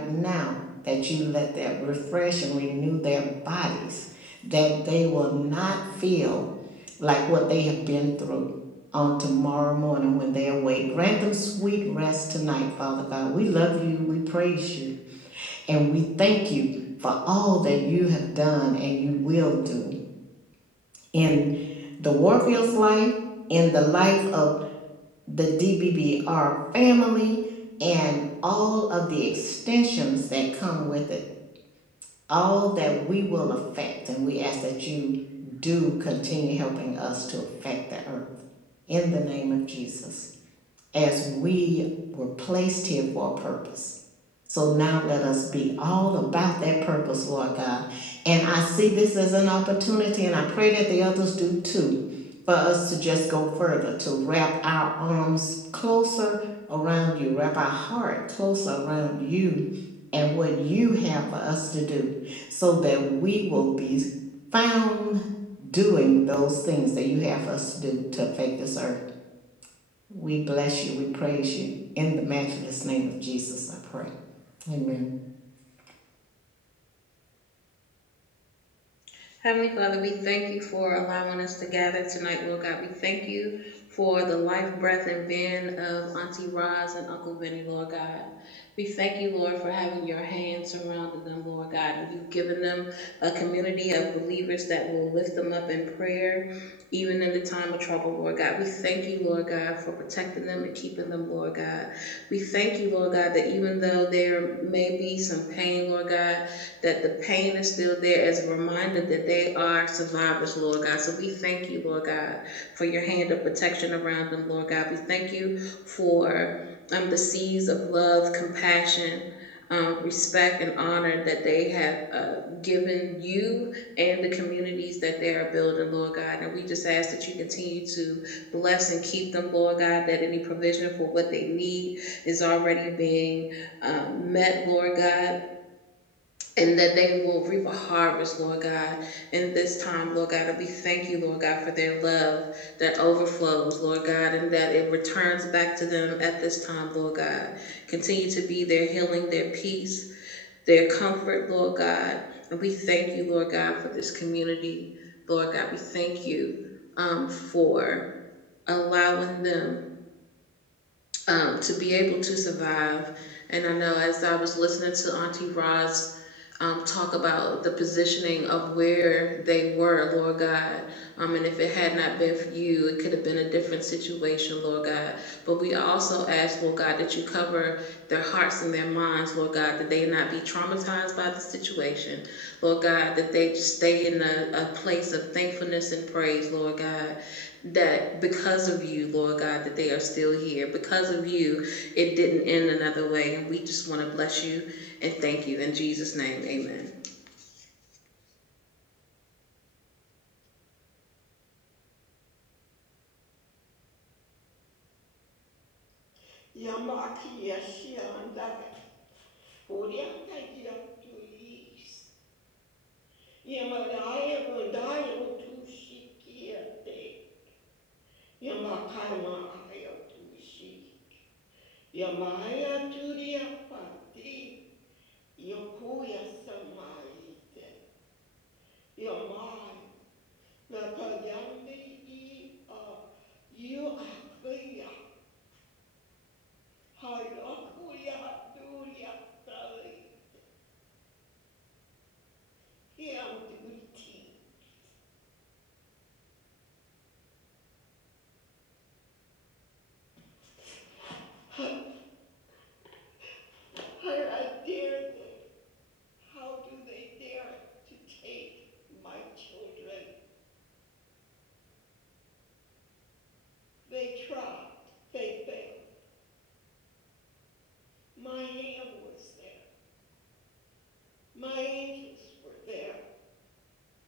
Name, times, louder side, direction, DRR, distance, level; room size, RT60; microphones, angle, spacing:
voice 1, 0.0-6.5 7.0-8.5 8.9-16.7 17.0-20.0 21.1-23.2 23.5-24.5 25.3-27.4 27.8-31.2 32.3-38.3 38.9-40.3 40.9-41.9 42.1-43.9 44.5-52.0 52.5-59.6 60.1-64.1 64.5-65.3 65.6-69.0 70.1-74.1 74.7-75.1, right 1 dB, 10° right, -1 dB, 0.9 m, -25 dB
voice 2, 79.1-135.4 136.6-152.2 152.5-154.9 155.3-156.5 157.0-158.0 158.7-159.8 161.1-196.9, left 2 dB, 45° left, 5 dB, 0.6 m, -26 dB
voice 3, 206.1-208.8 209.1-212.0 213.1-217.1 218.1-220.9 221.5-224.5 225.0-227.7 228.6-229.9 230.4-235.0 236.9-239.1 239.5-240.1 243.0-244.3 250.4-252.0 252.5-252.6 253.2-255.4 256.2-257.6 257.9-258.5 258.9-260.0 263.9-264.6 265.1-265.8 268.2-269.6 271.3-273.0, left 1 dB, 25° left, -4 dB, 1.2 m, -39 dB
6.9 x 6.7 x 2.4 m, 1.1 s
head